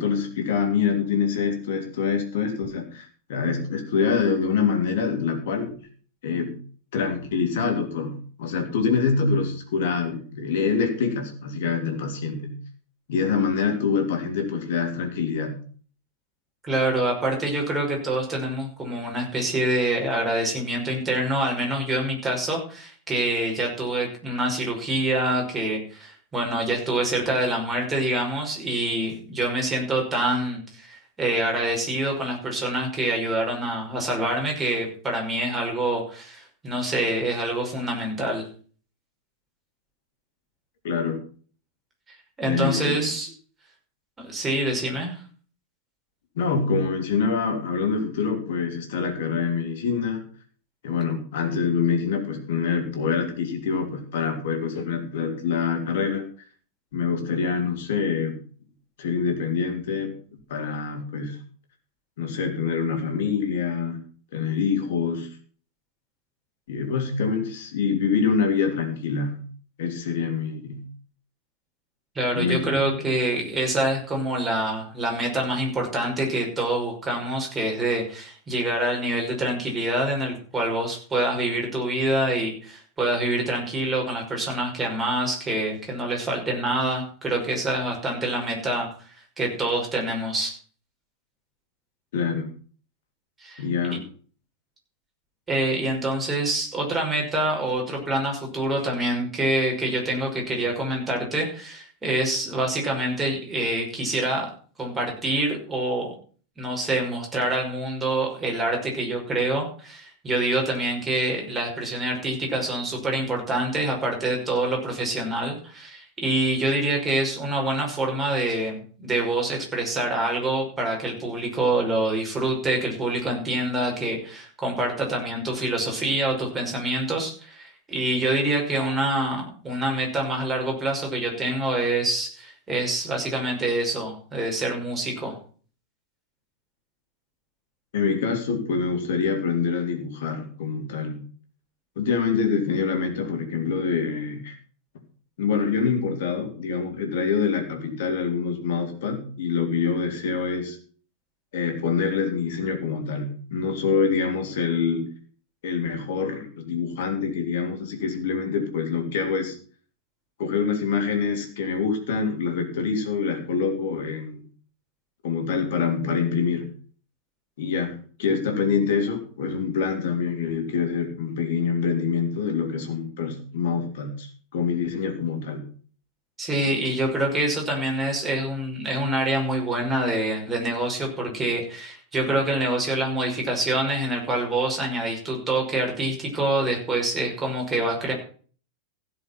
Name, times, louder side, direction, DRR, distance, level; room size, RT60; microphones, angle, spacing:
voice 1, 0.0-5.9 6.2-6.6 6.9-12.6 13.1-15.6 40.8-41.2 42.4-43.1 46.4-50.2 50.8-56.3 56.9-58.4 59.0-60.1 60.5-61.4 62.2-64.0 64.3-65.3 66.7-69.5 69.8-70.9 72.3-73.1 92.1-92.5 93.6-94.0 137.9-141.2 142.0-144.6 145.4-150.8 151.5-155.1 155.6-159.5 160.4-164.4 165.2-166.7 167.6-175.7, left 6 dB, 55° left, 5 dB, 3.1 m, -25 dB
voice 2, 16.6-38.4 42.4-43.3 44.2-45.2 72.2-90.6 93.4-93.6 95.5-104.5 104.8-106.1 106.6-135.4 176.4-188.1, right 1 dB, 15° right, 0 dB, 5.6 m, -26 dB
16.0 x 7.1 x 6.0 m, 0.42 s
figure-of-eight pair, 90°, 0 cm